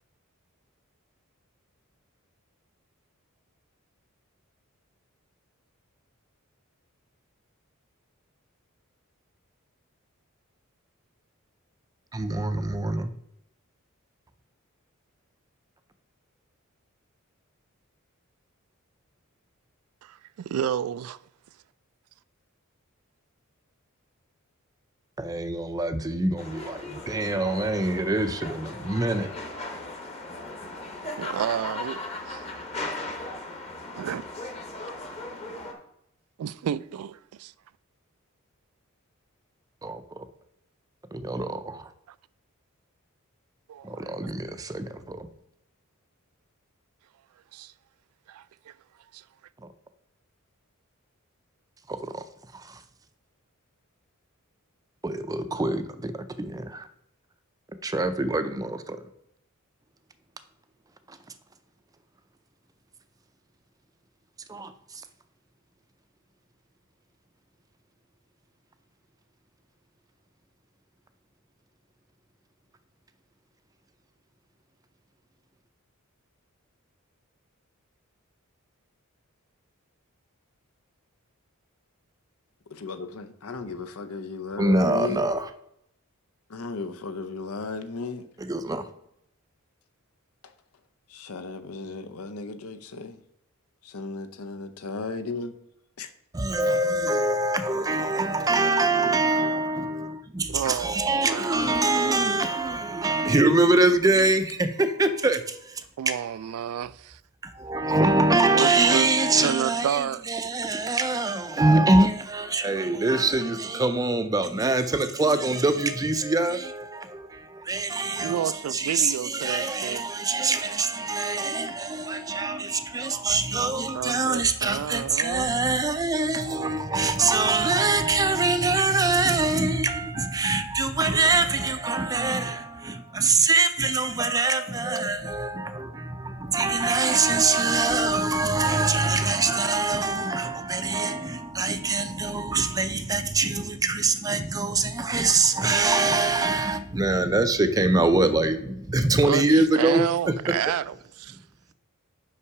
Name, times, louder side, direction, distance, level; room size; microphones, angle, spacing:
voice 1, 12.1-13.1 25.2-29.3 39.8-40.3 41.1-41.9 43.8-45.3 49.6-49.7 51.9-52.2 52.5-52.8 55.0-56.9 57.8-59.0 61.1-61.2 64.5-65.0 84.6-85.5 88.4-88.9 96.3-106.2 107.4-150.5, right 3 dB, 15° right, 0.4 m, -24 dB
voice 2, 20.0-21.2 31.2-32.5 33.9-34.2 36.4-37.5 43.7-44.3 47.5-47.7 48.3-48.7 49.1-49.2 100.5-101.6 106.0-107.2 108.5-109.1 109.4-110.4 118.2-120.1 123.9-125.8 149.2-151.4, right 9 dB, 85° right, 0.3 m, -30 dB
sound 1, 26.4-35.7, left 2 dB, 30° left, 1.0 m, -37 dB
voice 3, 82.7-85.2 86.5-88.3 90.4-90.5 91.1-93.2 93.8-95.5 96.0-96.1, left 3 dB, 80° left, 0.7 m, -35 dB
5.7 x 5.4 x 4.8 m
head